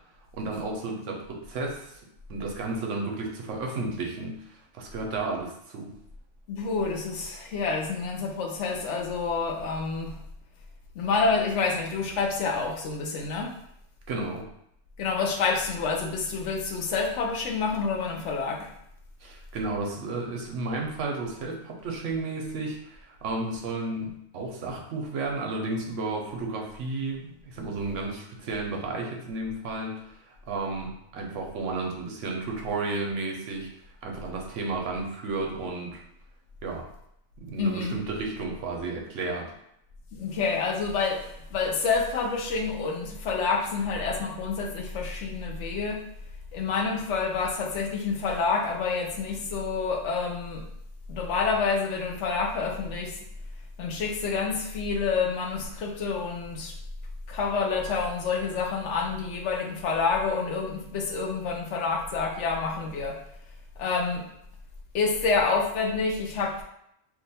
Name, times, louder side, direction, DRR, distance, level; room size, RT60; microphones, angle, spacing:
voice 1, 0.3-2.0 2.3-5.9 14.1-14.4 19.2-33.7 34.0-36.0 36.6-36.9 37.4-39.5, right 3 dB, 75° right, 1 dB, 0.9 m, -32 dB
voice 2, 6.5-10.2 11.0-13.6 15.0-18.7 37.6-38.0 40.1-46.0 46.5-50.6 51.1-53.2 53.8-56.7 57.3-63.2 63.8-64.2 64.9-66.6, left 4 dB, 70° left, 2 dB, 0.8 m, -28 dB
2.7 x 2.2 x 4.0 m, 0.76 s
omnidirectional pair, 1.3 m